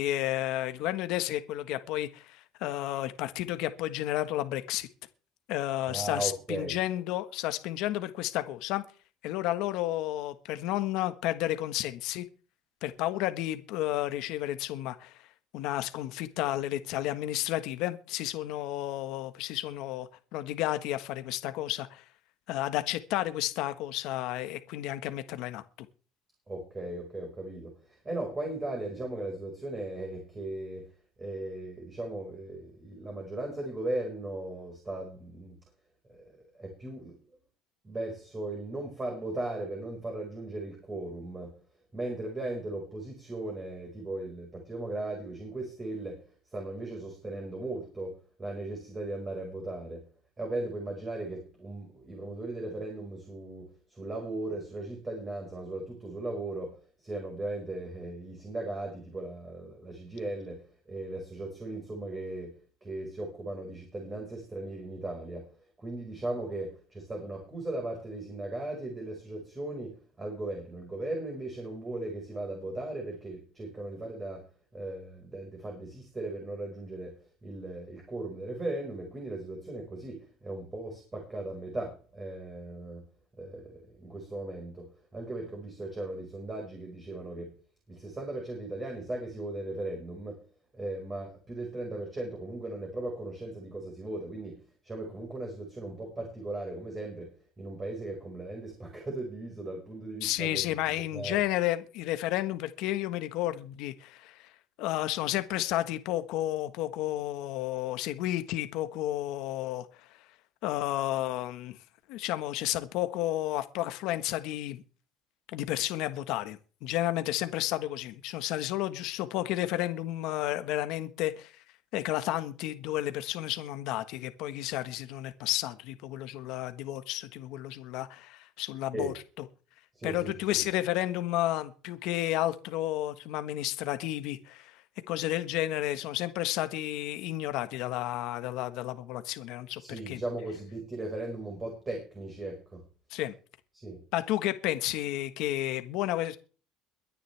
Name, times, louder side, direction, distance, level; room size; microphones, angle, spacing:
voice 1, 0.0-4.9 5.5-8.8 9.2-12.3 12.8-15.2 15.5-22.0 22.5-25.9 100.2-104.5 104.8-109.9 110.6-111.8 112.1-114.8 115.5-121.5 121.9-129.1 130.0-134.8 135.1-139.8 140.1-140.2 143.1-143.3 144.1-146.4, left 14 dB, 65° left, 1.4 m, -32 dB
voice 2, 5.9-6.8 26.5-30.9 31.2-35.5 36.1-37.1 37.8-41.6 41.9-46.2 46.5-50.1 50.4-62.5 62.8-74.4 74.7-83.0 83.4-87.6 87.9-90.4 90.7-100.7 101.1-101.4 128.9-129.2 129.9-130.3 139.8-142.8 143.7-144.0, right 2 dB, 15° right, 5.0 m, -37 dB
22.5 x 10.0 x 3.4 m
cardioid pair, 155°, 0 cm